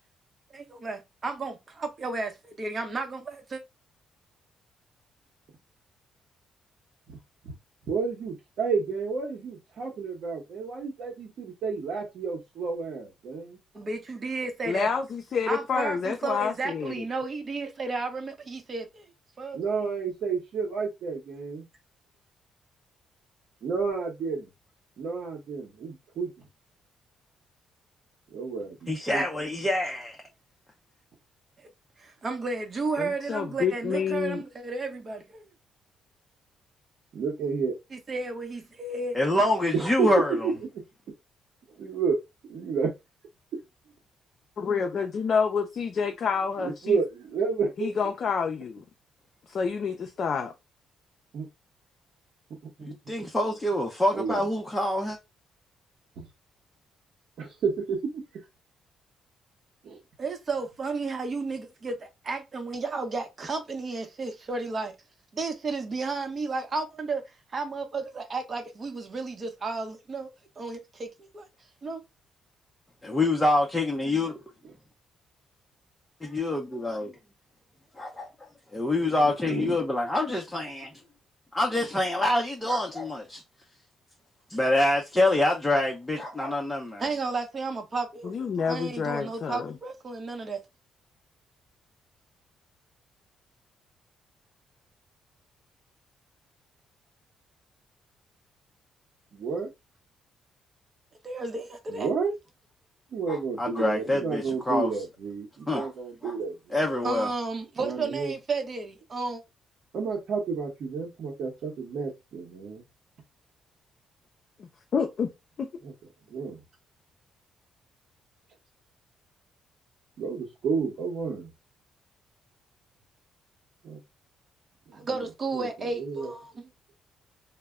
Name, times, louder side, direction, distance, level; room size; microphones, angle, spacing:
voice 1, 0.5-3.6 13.7-14.9 15.5-19.0 19.4-19.6 32.0-35.4 37.9-39.2 60.2-64.9 65.3-67.2 67.5-70.3 70.6-71.4 71.8-72.0 87.0-88.3 88.7-90.6 101.2-102.1 107.0-109.4 124.9-126.5, right 3 dB, 40° right, 0.8 m, -33 dB
voice 2, 7.9-13.6 19.5-21.6 23.6-24.5 25.0-26.5 28.3-29.2 37.1-37.8 39.7-40.8 41.8-42.2 42.5-42.9 43.5-43.6 46.6-47.9 51.3-51.5 52.8-53.0 54.1-54.5 56.2-56.3 57.4-58.4 59.8-60.0 79.0-79.8 99.3-99.7 101.9-102.3 103.1-106.8 107.8-108.4 109.9-112.8 115.8-115.9 116.3-116.6 120.2-121.5 123.8-124.0 124.9-126.3, right 5 dB, 70° right, 0.9 m, -31 dB
voice 3, 14.6-17.1 33.0-34.4 44.6-47.0 47.8-48.8 49.5-50.5 88.2-89.8 114.6-115.3 115.6-115.7, left 6 dB, 55° left, 0.4 m, -28 dB
voice 4, 28.9-30.2 39.1-40.5 52.8-55.2 73.0-74.4 76.2-77.1 78.0-78.3 78.7-80.9 81.5-83.4 84.5-87.1 103.3-104.9 105.7-105.9 106.2-106.3 106.7-107.3, left 1 dB, 10° left, 0.6 m, -26 dB
2.1 x 2.1 x 3.5 m
cardioid pair, 90°, 0 cm